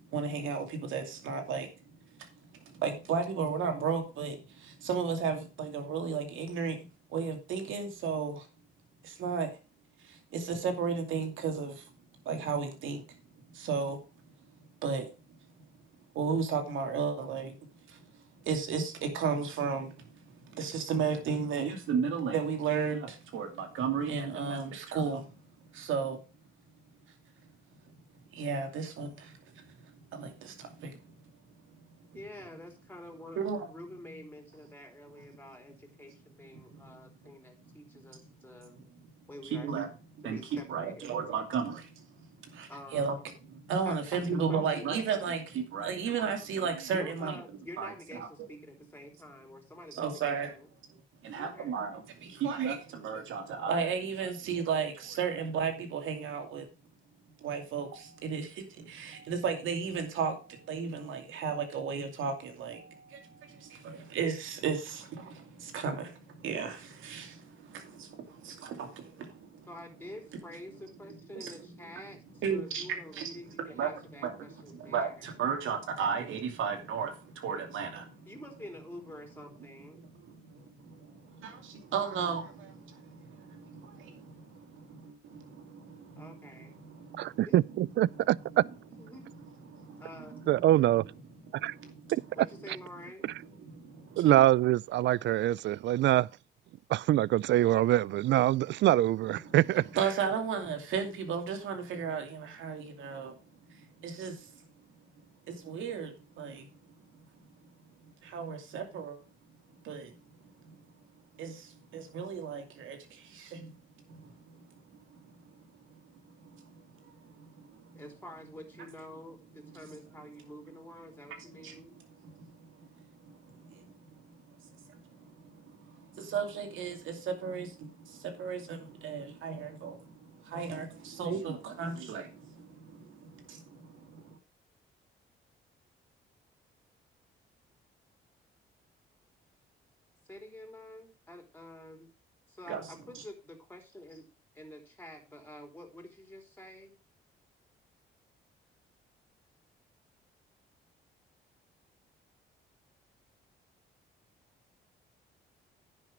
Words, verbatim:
want to hang out with people that's not like like black people. We're not broke, but some of us have like a really like ignorant way of thinking. So it's not. It's a separating thing because of like how we think. So, but what we was talking about earlier, like it's it's it comes from the systematic thing that Use the middle lane that we learned toward Montgomery in um, school. So yeah, this one I like this topic. Yeah, that's kind of one of the Ruben made mention of that earlier about education being a thing that teaches us the way we keep left, then keep right toward Montgomery. Um, yeah, like I don't want to offend people, but like even like, right. like even I see like certain you're, like you're not negation speaking at the same time where somebody's oh sorry. In half a mile, keep left to merge onto I. Like I even see like certain black people hang out with white folks, and it, it and it's like they even talk, they even like have like a way of talking, like it's it's it's kind of yeah. So I did phrase the question in the chat. So if you want to read it, you can answer that question. Right, to merge onto I eighty-five north toward Atlanta. You must be in an Uber or something. Oh no. Okay. uh, oh no. What you say, Lauren? No, just I liked her answer. Like, nah, I'm not gonna tell you where I'm at, but no, it's not Uber. Also, I don't want to offend people. I'm just trying to figure out, you know, how you know, it's just, it's weird, like how we're separate, but it's it's really like your education. As far as what you know determines how you move in the world, is that what you mean? The subject is it separates separates them and hierarchical hierarchical social conflict. Say it again, man. I, um, so I, I put the, the question in, in the chat, but uh, what what did you just say?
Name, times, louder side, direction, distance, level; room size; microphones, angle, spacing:
voice 1, 0.1-1.7 2.7-8.5 9.0-9.6 10.0-11.9 12.2-13.2 13.5-14.0 14.8-15.1 16.1-17.6 17.9-25.3 25.7-26.2 28.3-31.1 33.4-33.6 36.7-36.9 39.5-39.9 40.2-43.2 43.5-47.4 47.8-47.9 48.2-48.3 49.9-50.6 50.9-56.7 57.4-69.7 71.3-71.7 72.4-72.9 73.1-78.3 80.0-87.4 88.1-88.2 89.7-90.4 91.5-92.2 93.6-94.4 99.4-99.6 99.9-103.4 103.6-104.6 105.5-106.7 108.0-109.2 109.8-110.1 110.6-110.8 111.4-113.7 114.1-115.6 116.3-118.0 121.6-121.8 122.1-134.4 142.7-142.9 143.2-143.3, right 6 dB, 80° right, 2.5 m, -35 dB
voice 2, 32.1-33.4 33.7-38.8 39.3-39.8 40.2-41.2 42.7-43.2 43.9-44.2 44.5-45.0 46.9-50.7 51.4-51.8 69.7-75.3 78.3-80.0 86.2-86.7 87.4-87.6 89.0-89.3 90.0-90.4 92.4-93.3 117.9-122.0 140.3-142.1 142.5-144.3 144.5-147.0, left 1 dB, 10° left, 3.6 m, -48 dB
voice 3, 87.2-88.6 90.5-91.0 91.6-91.7 92.1-92.2 94.2-96.3 96.9-99.9, right 14 dB, 65° right, 0.4 m, -25 dB
10.0 x 6.2 x 5.0 m
cardioid pair, 90°, 20 cm